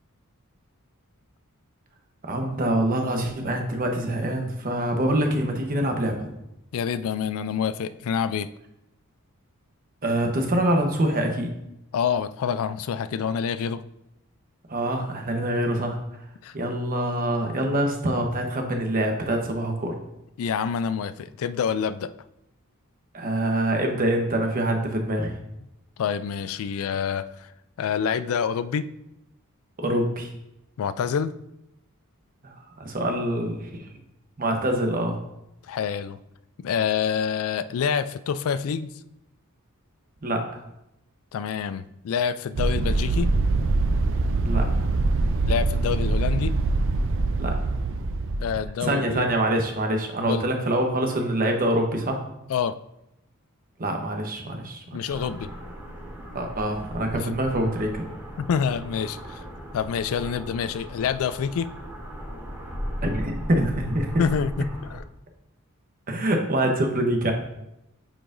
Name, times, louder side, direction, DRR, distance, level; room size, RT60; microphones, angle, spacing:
voice 1, 2.2-6.3 10.0-11.5 14.7-16.3 16.5-20.0 23.1-25.3 29.8-30.3 32.4-33.9 34.4-35.2 40.2-40.6 44.4-44.9 47.4-47.5 48.8-52.2 53.8-55.2 56.3-58.1 63.0-64.3 66.1-67.3, right 1 dB, 40° right, 3 dB, 1.0 m, -25 dB
voice 2, 6.7-8.5 11.9-13.8 16.4-16.5 20.4-22.1 26.0-27.5 27.8-28.9 30.8-31.3 35.7-36.2 36.6-38.9 41.3-43.3 45.5-46.6 48.4-49.3 50.3-50.4 52.5-52.7 54.9-55.5 58.5-59.4 59.7-61.7 64.2-64.5 64.9-65.0, left 7 dB, 65° left, 14 dB, 0.3 m, -27 dB
sound 1, 42.6-48.6, right 3 dB, 60° right, 0.4 m, -23 dB
sound 2, 55.1-65.0, equal, 10° right, 1.0 m, -37 dB
8.7 x 4.7 x 2.6 m, 0.85 s
head